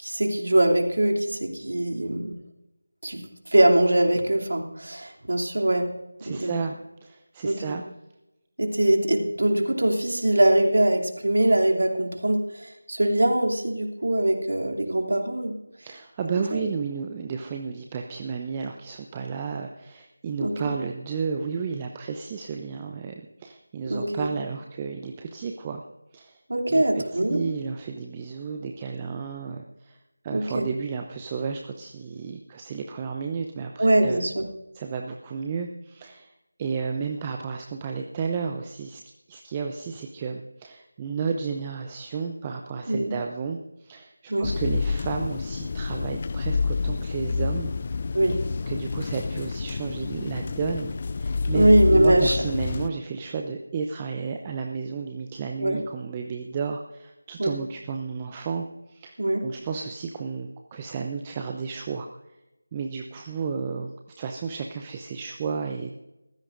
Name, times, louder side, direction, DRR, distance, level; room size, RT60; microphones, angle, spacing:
voice 1, 0.0-2.4 3.0-5.9 6.2-6.6 7.4-7.8 8.6-15.6 16.5-16.7 20.4-20.5 23.9-24.3 26.5-27.5 30.3-30.7 33.8-34.4 42.9-43.1 44.3-44.5 48.1-48.4 51.5-52.4 55.6-55.8 57.4-57.6 59.2-59.4, right 1 dB, 65° right, 1 dB, 2.9 m, -22 dB
voice 2, 6.2-7.8 15.8-25.8 26.1-26.4 26.7-30.0 30.2-34.4 34.7-36.3 36.6-39.0 39.3-47.7 48.1-48.2 48.7-59.1 59.4-62.1 62.7-63.9 64.2-65.9, right 5 dB, 15° right, 4 dB, 0.6 m, -32 dB
sound 1, 44.4-52.9, left 4 dB, 30° left, 0.4 m, -28 dB
22.0 x 15.5 x 2.6 m, 0.96 s
figure-of-eight pair, 165°, 0 cm